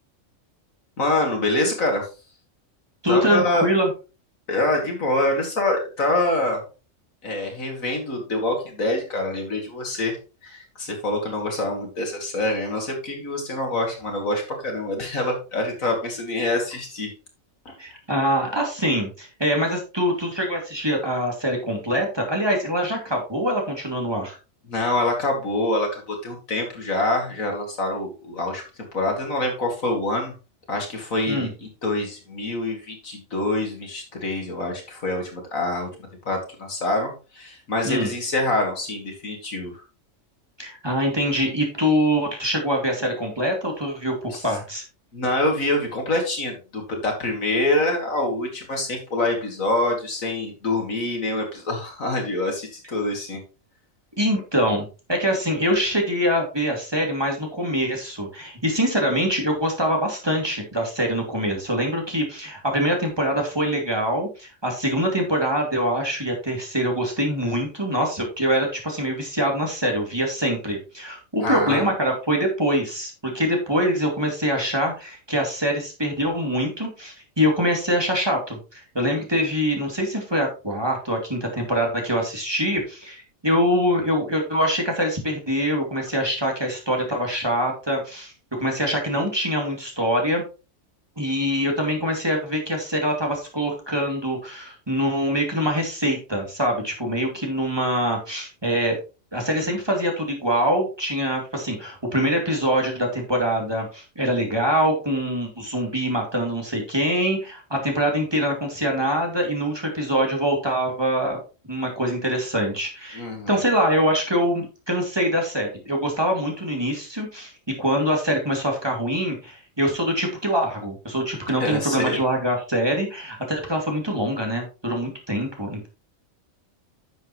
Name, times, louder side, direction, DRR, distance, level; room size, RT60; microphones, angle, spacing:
voice 1, 1.0-2.1 3.1-3.6 4.5-6.6 7.2-10.2 10.4-17.1 17.7-17.8 24.7-28.6 28.9-30.3 30.7-31.5 31.8-35.9 36.2-39.7 44.3-44.4 45.1-53.4 71.4-71.8 113.1-113.6 121.6-122.2, left 2 dB, 90° left, 1 dB, 3.0 m, -25 dB
voice 2, 3.0-3.9 17.8-24.4 31.3-31.5 37.8-38.1 40.6-44.8 54.2-54.8 55.1-90.4 91.2-99.0 99.3-111.4 111.7-125.9, equal, 20° right, 0 dB, 2.6 m, -24 dB
10.0 x 7.4 x 3.1 m, 0.31 s
omnidirectional pair, 1.4 m